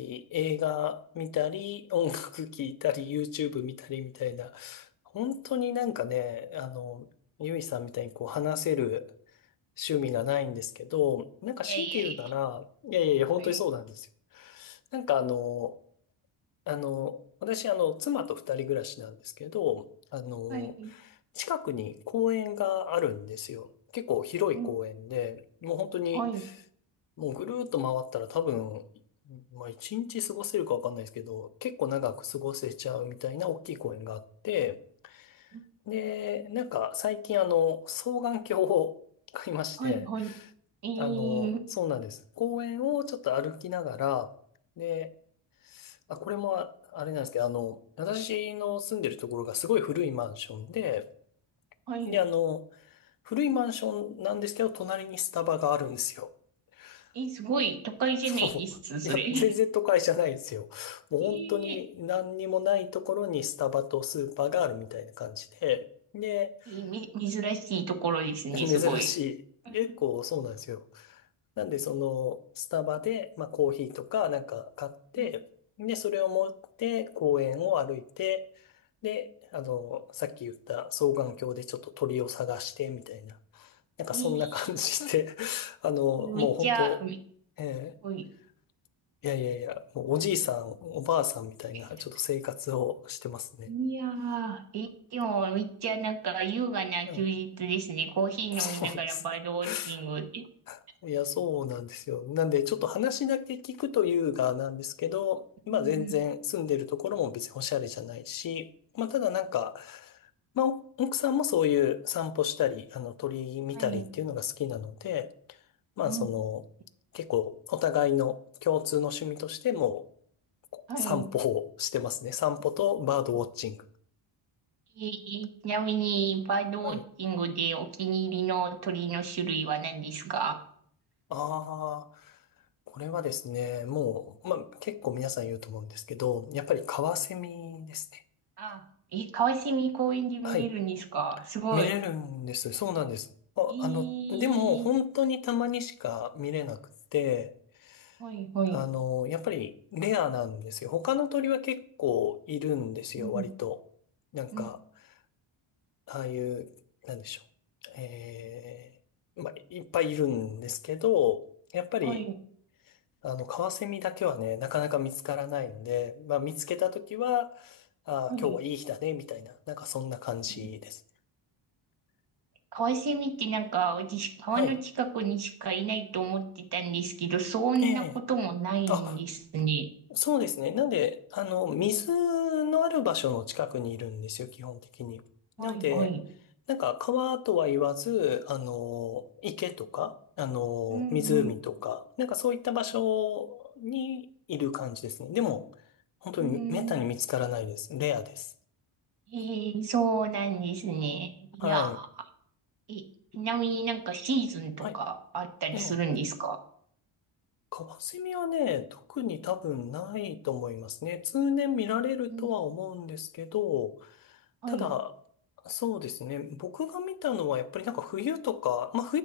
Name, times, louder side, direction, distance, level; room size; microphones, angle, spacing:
voice 1, 0.0-4.9 5.1-7.1 7.4-9.1 9.8-14.1 14.3-15.8 16.7-19.8 20.1-20.7 21.4-23.7 23.9-26.2 27.2-28.8 29.3-34.8 35.0-35.3 35.9-39.0 39.3-40.1 41.0-44.3 44.8-45.1 45.7-51.1 52.0-52.6 53.3-56.3 56.8-57.0 58.4-58.5 59.0-65.9 66.1-66.8 68.5-69.3 69.7-71.2 71.6-75.4 75.8-78.5 79.0-83.7 84.0-87.0 87.6-87.9 89.2-93.7 97.1-97.2 98.6-99.0 99.6-100.0 100.7-108.7 108.9-110.1 110.5-115.3 116.0-116.6 117.1-120.1 120.7-123.8 126.8-127.0 131.3-132.0 132.9-138.2 140.4-140.7 141.7-143.3 143.6-146.8 147.1-147.5 147.8-148.1 148.7-153.8 154.3-154.8 156.1-156.7 157.0-157.4 157.8-158.9 159.4-161.4 161.7-162.2 163.2-171.0 174.6-174.8 177.8-178.1 178.9-179.2 180.1-185.2 185.6-186.1 186.7-195.7 196.2-198.5 201.6-202.0 204.8-205.0 205.7-206.0 207.7-214.1 214.7-215.1 215.6-219.2, left 10 dB, 45° left, 0.6 m, -30 dB
voice 2, 11.7-12.2 13.4-13.6 20.5-20.9 24.5-24.7 26.1-26.4 35.5-35.6 39.8-40.3 40.8-41.6 51.9-52.2 57.1-59.4 61.2-61.8 66.7-69.1 69.7-69.8 75.2-75.3 84.1-84.6 86.2-87.2 88.0-88.2 91.7-91.8 93.7-100.5 105.7-106.1 113.8-114.0 116.0-116.3 120.9-121.2 125.0-130.6 138.6-138.8 139.1-141.9 143.7-144.9 148.2-148.8 153.2-153.5 154.5-154.7 162.0-162.3 168.3-168.6 170.5-170.7 172.7-179.9 185.6-186.2 190.9-191.5 196.4-197.0 199.3-202.1 202.9-203.0 203.3-206.6 212.3-212.5 214.6-214.9, right 6 dB, 50° right, 1.2 m, -31 dB
8.7 x 3.9 x 6.9 m
cardioid pair, 110°, 50 cm